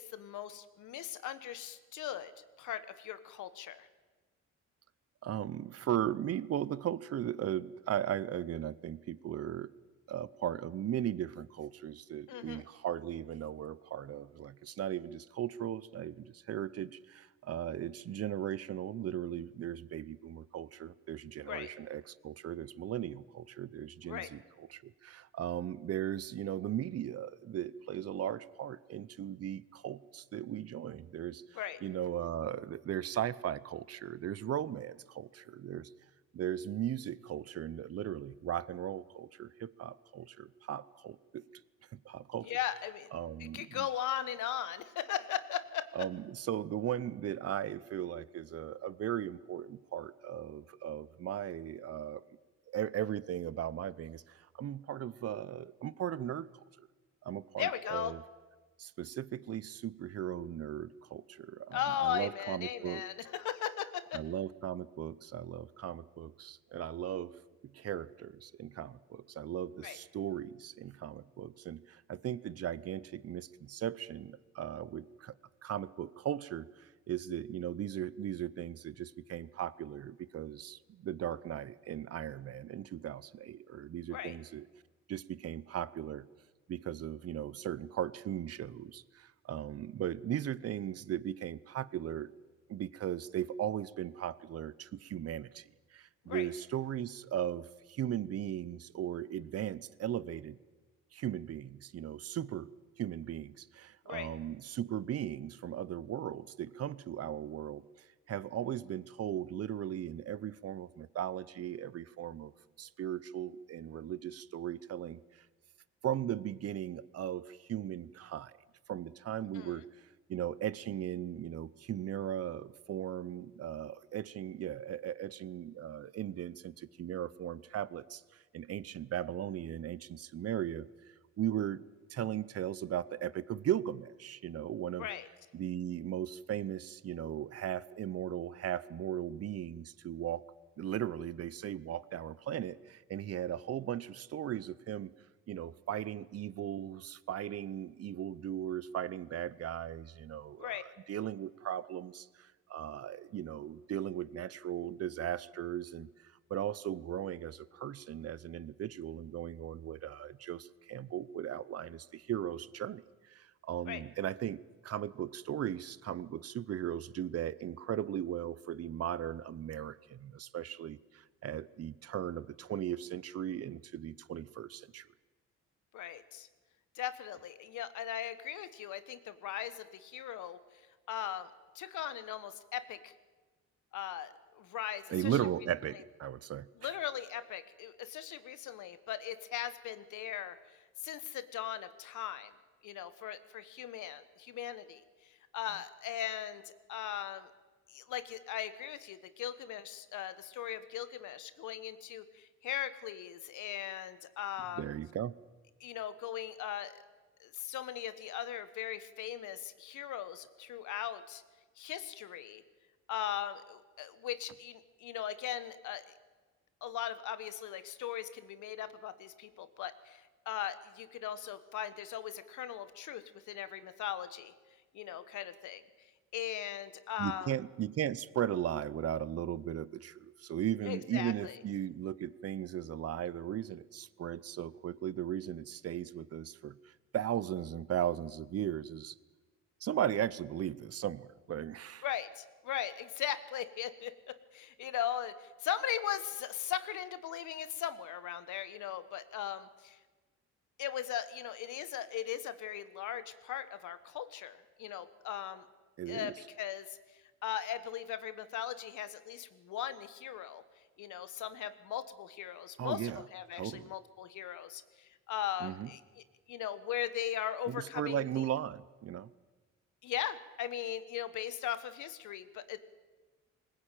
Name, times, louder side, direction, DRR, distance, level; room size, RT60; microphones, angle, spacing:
voice 1, 0.0-2.3 2.6-3.9 12.3-12.6 21.4-21.7 24.1-24.3 31.6-31.8 42.4-43.1 43.5-45.9 57.6-58.1 61.7-64.2 69.8-70.0 84.1-84.4 96.2-96.5 104.1-104.3 119.5-119.8 135.0-135.3 150.6-150.8 163.8-164.0 175.9-176.5 176.9-180.6 181.1-181.5 181.7-183.1 183.9-185.4 186.8-192.5 192.8-197.5 197.9-204.9 205.8-207.0 207.4-211.4 211.8-212.6 213.1-216.1 216.8-224.5 224.9-225.8 226.3-227.5 230.8-231.6 242.0-244.1 244.5-250.0 250.8-255.7 256.1-257.0 257.4-260.6 261.0-266.0 266.5-268.2 270.0-272.8, left 10 dB, 75° left, 13 dB, 1.3 m, -38 dB
voice 2, 5.2-9.7 10.1-35.9 36.3-41.6 41.9-42.5 43.1-43.9 45.9-52.2 52.7-56.5 57.2-58.2 58.8-63.0 64.1-75.4 75.6-84.7 85.1-86.3 86.7-92.3 92.7-100.6 101.1-102.7 103.0-107.9 108.3-112.5 112.8-115.2 116.0-118.6 118.9-119.8 120.3-130.9 131.4-131.8 132.1-135.1 135.5-140.4 140.8-145.1 145.5-163.0 163.3-175.1 185.1-186.9 204.8-205.4 227.2-239.2 239.8-242.0 256.0-256.3 262.8-263.2 263.5-263.9 265.6-265.9 267.7-269.3, right 11 dB, 55° right, 20 dB, 0.7 m, -37 dB
20.5 x 19.5 x 9.0 m, 1.3 s
cardioid pair, 90°, 30 cm